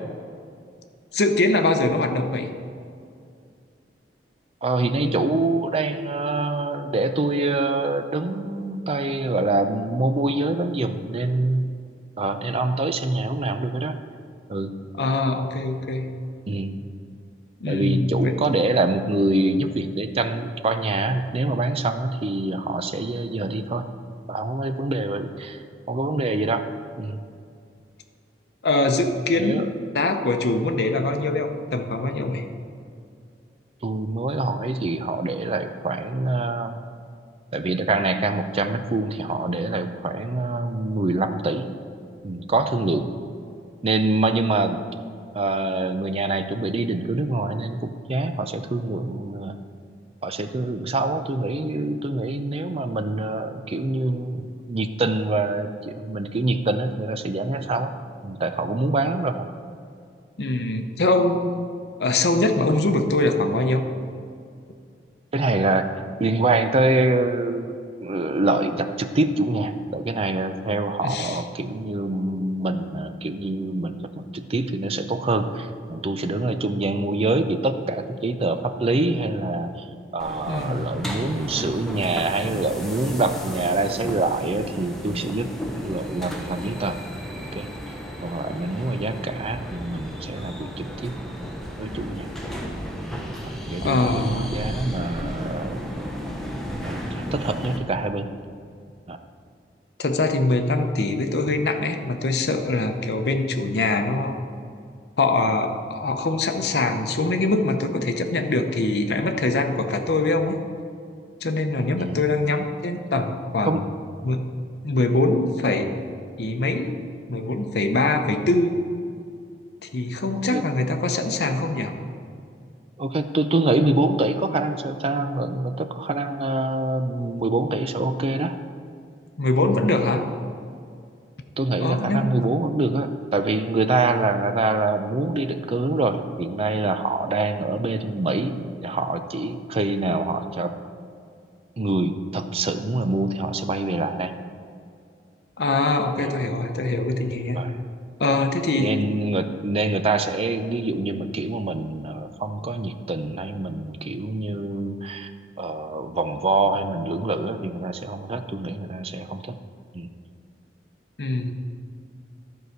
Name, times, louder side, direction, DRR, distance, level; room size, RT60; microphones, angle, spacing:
voice 1, 1.1-2.5 5.0-5.3 15.0-16.1 17.6-18.3 28.6-29.6 29.9-32.5 60.4-61.6 62.0-63.9 71.0-71.4 80.5-81.1 93.8-94.5 100.0-104.4 105.2-110.6 111.4-113.7 114.2-114.4 114.8-115.9 116.4-117.0 117.3-118.8 119.9-121.9 129.4-130.3 131.8-132.3 145.6-147.6 148.2-148.9 161.2-161.5, left 2 dB, 65° left, 5 dB, 0.7 m, -23 dB
voice 2, 4.6-11.8 12.2-14.0 14.5-14.7 16.5-16.8 17.7-23.9 24.3-26.6 27.0-27.2 29.4-29.7 33.8-36.8 37.5-41.7 42.2-43.1 43.8-44.8 45.3-49.6 50.2-57.9 58.2-59.5 65.3-65.8 66.2-79.9 80.1-87.0 87.4-87.7 88.2-91.2 91.8-92.3 93.4-95.8 96.8-98.3 99.1-99.2 112.0-112.2 113.6-113.8 120.5-120.6 123.0-128.6 129.7-129.8 131.6-140.7 141.8-144.3 146.2-146.4 147.5-147.8 148.8-155.3 155.6-159.6 159.9-160.1, right 2 dB, 35° right, 9 dB, 0.5 m, -25 dB
sound 1, 80.2-97.8, equal, ahead, 0.9 m, -33 dB
12.0 x 4.7 x 6.5 m, 2.3 s
head